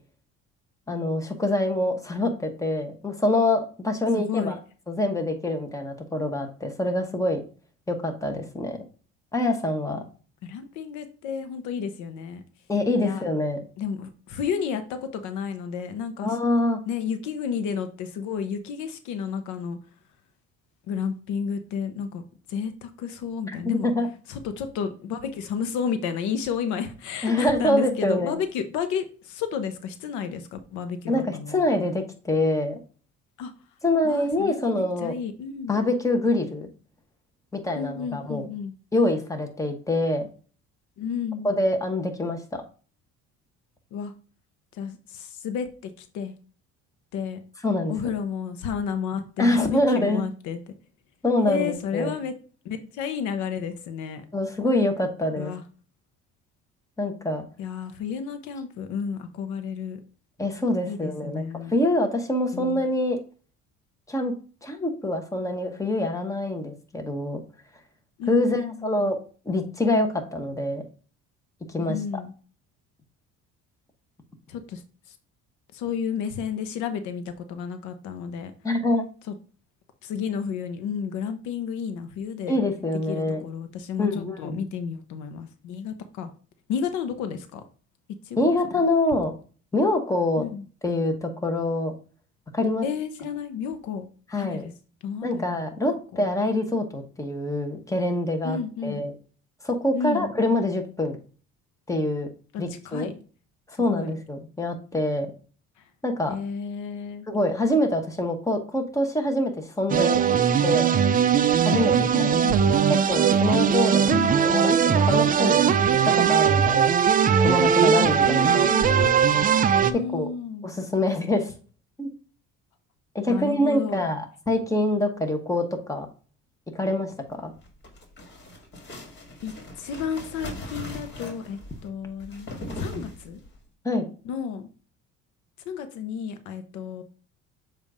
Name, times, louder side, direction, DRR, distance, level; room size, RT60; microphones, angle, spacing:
voice 1, 0.9-4.6 4.9-7.4 7.9-8.8 9.3-10.0 12.7-13.6 16.2-16.8 23.5-24.1 27.2-28.4 31.1-32.8 33.8-35.1 35.7-36.7 37.5-38.5 38.9-40.3 41.4-42.6 47.6-48.0 49.4-50.3 51.2-52.2 54.3-55.5 57.0-57.4 60.4-61.4 61.7-63.2 64.1-64.3 64.6-67.4 68.3-69.2 69.5-70.8 71.7-72.0 78.6-79.0 82.5-83.4 84.0-84.7 88.4-89.3 89.7-90.4 90.8-91.9 92.5-92.9 94.3-94.7 95.2-99.1 99.6-101.2 101.9-102.3 102.6-103.1 103.8-105.3 106.0-106.4 107.3-110.2 110.6-110.9 111.6-114.1 114.4-115.7 116.0-118.7 119.9-120.3 120.6-121.5 122.0-122.1 123.1-126.1 126.7-127.1 127.4-127.5 133.8-134.1, left 1 dB, 10° left, 4 dB, 1.1 m, -25 dB
voice 2, 4.1-4.6 10.4-12.4 13.0-13.2 13.8-16.4 16.9-19.8 20.9-22.2 22.5-23.9 24.3-31.6 33.4-33.5 34.0-35.8 37.7-38.7 41.0-41.5 43.9-44.1 44.7-46.3 47.1-47.4 47.9-50.7 51.5-52.3 52.6-54.2 55.4-55.6 57.6-60.0 60.9-61.7 62.5-62.8 68.2-69.1 71.8-72.3 74.5-74.8 75.7-78.5 79.3-79.4 80.0-82.6 83.1-86.3 86.7-87.6 88.2-88.6 90.4-90.6 92.8-94.7 95.0-95.6 96.1-96.3 96.7-96.8 98.4-99.0 99.9-100.3 102.5-103.1 103.8-104.1 106.3-107.3 111.7-112.7 114.1-114.5 118.2-119.2 119.9-120.7 123.3-124.1 129.4-132.5 132.8-133.4 134.2-134.7 135.7-137.0, left 7 dB, 80° left, 9 dB, 0.9 m, -32 dB
sound 1, 109.9-119.9, right 7 dB, 30° right, 0.4 m, -20 dB
sound 2, 127.5-133.6, left 1 dB, 35° left, 2.0 m, -40 dB
7.2 x 2.7 x 4.9 m, 0.39 s
cardioid pair, 105°, 30 cm